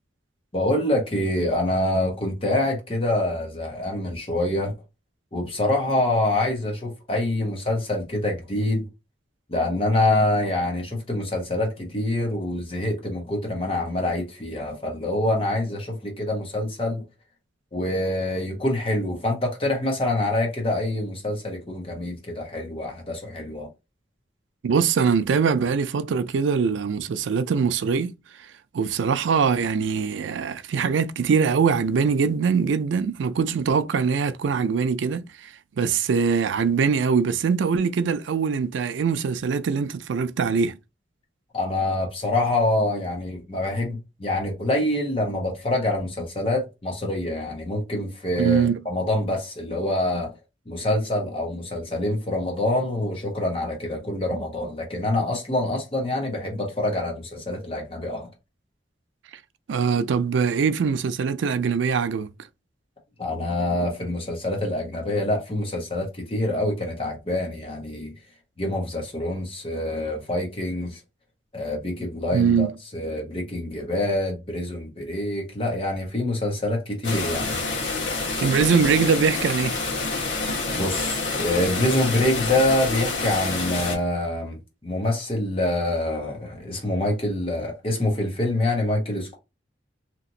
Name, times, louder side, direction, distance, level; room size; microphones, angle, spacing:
voice 1, 0.5-4.7 5.3-8.9 9.5-17.0 17.7-23.7 41.5-50.3 50.7-58.3 63.2-68.1 68.6-71.0 71.5-72.7 72.9-77.6 80.7-89.4, left 1 dB, 30° left, 0.9 m, -26 dB
voice 2, 24.6-28.1 28.7-40.7 48.4-48.8 59.7-62.3 72.3-72.7 78.4-79.8, right 6 dB, 75° right, 0.4 m, -22 dB
sound 1, 77.0-83.9, left 3 dB, 80° left, 1.2 m, -27 dB
3.0 x 2.5 x 2.6 m
head